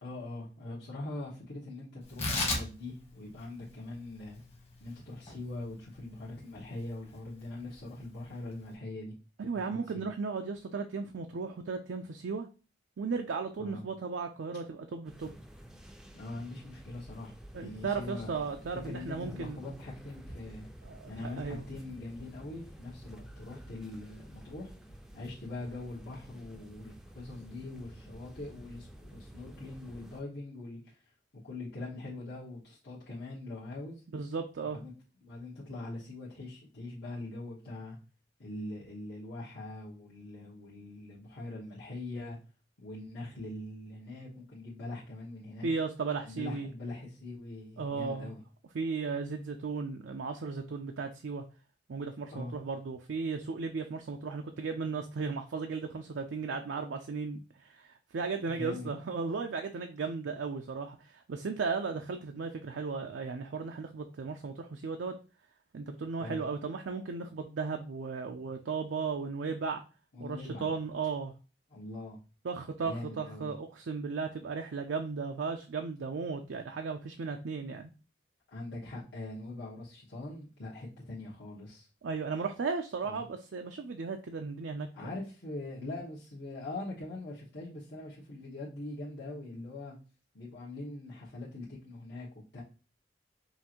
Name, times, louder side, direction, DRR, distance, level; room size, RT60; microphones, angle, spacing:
voice 1, 0.0-4.4 4.8-9.1 9.5-10.1 13.6-13.8 16.1-18.5 18.8-20.7 21.1-24.7 25.1-31.0 31.4-34.0 34.7-34.9 35.2-38.0 38.4-42.4 42.8-45.7 46.2-48.4 52.3-52.5 58.5-58.9 66.2-66.5 70.1-70.7 71.7-72.2 72.8-73.5 78.5-81.9 83.0-83.2 84.9-90.0 90.3-92.6, left 2 dB, 65° left, -8 dB, 1.2 m, -42 dB
Tearing, 2.0-8.7, left 2 dB, 35° left, 1.3 m, -38 dB
voice 2, 9.4-12.5 13.0-15.3 17.5-19.6 20.8-21.6 34.1-34.8 45.6-46.7 47.8-48.3 48.7-51.4 51.9-65.1 65.7-69.8 70.2-71.3 72.4-77.9 82.0-84.9, right 4 dB, 90° right, 5 dB, 0.4 m, -35 dB
sound 1, 15.0-30.2, right 1 dB, 5° right, 0.4 m, -50 dB
5.6 x 2.5 x 2.9 m, 0.34 s
head